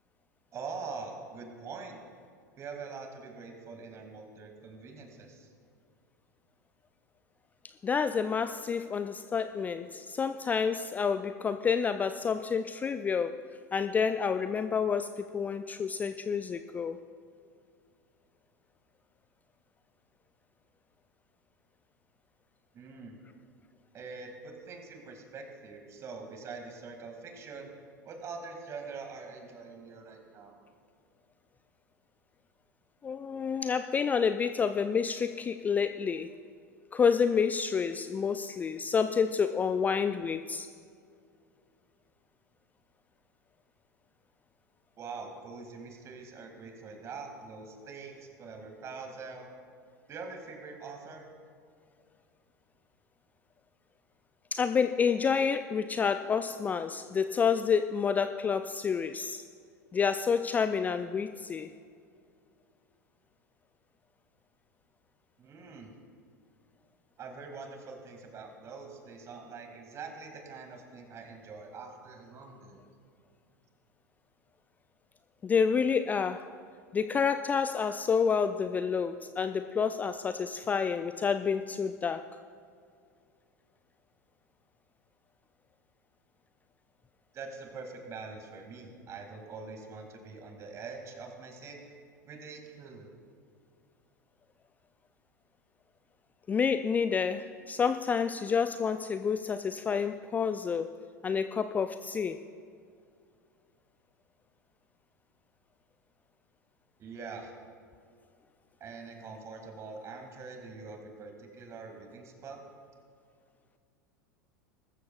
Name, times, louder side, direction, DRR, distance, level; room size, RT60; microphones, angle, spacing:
voice 1, 0.5-2.0 2.6-5.5 22.7-23.2 23.9-27.7 28.0-30.6 45.0-49.5 50.1-51.3 65.4-65.9 67.2-72.8 87.3-91.8 92.2-93.1 107.0-107.5 108.8-112.7, right 4 dB, 30° right, 3 dB, 2.2 m, -44 dB
voice 2, 7.6-13.4 13.7-17.0 33.0-36.3 36.9-40.7 54.5-59.4 59.9-61.7 75.4-76.4 76.9-82.2 96.5-100.9 101.2-102.4, left 6 dB, 15° left, 10 dB, 0.3 m, -29 dB
21.0 x 13.5 x 2.4 m, 2.2 s
figure-of-eight pair, 80°, 10 cm